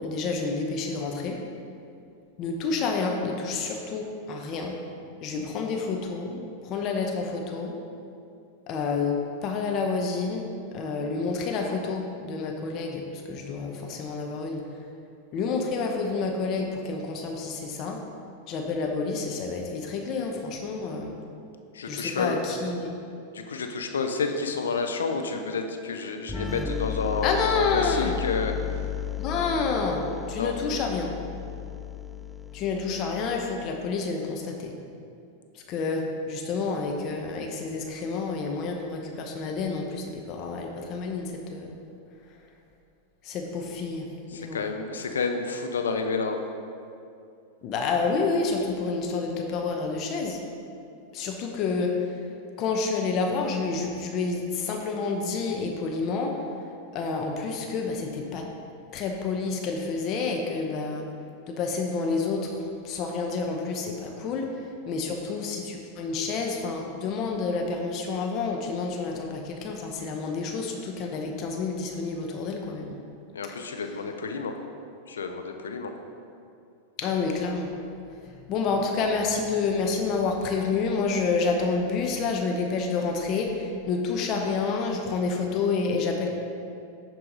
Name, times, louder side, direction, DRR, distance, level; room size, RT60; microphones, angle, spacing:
voice 1, 0.0-1.4 2.4-4.7 5.2-7.7 8.7-14.6 15.3-18.0 18.5-21.2 21.9-23.0 27.2-28.1 29.2-31.1 32.5-34.7 35.5-41.8 43.2-44.1 44.3-44.6 47.6-50.4 51.1-52.2 52.6-56.4 56.9-58.5 58.9-61.1 61.5-73.0 77.0-77.7 78.2-86.3, left 4 dB, 45° left, 2 dB, 0.9 m, -29 dB
voice 2, 21.7-22.4 23.3-28.8 30.3-30.6 44.3-46.4 73.3-74.5 75.1-75.9, left 4 dB, 85° left, 5 dB, 0.7 m, -30 dB
sound 1, 26.3-33.9, left 7 dB, 5° left, 0.4 m, -34 dB
11.0 x 4.6 x 4.0 m, 2.5 s
hypercardioid pair, 105°, 0 cm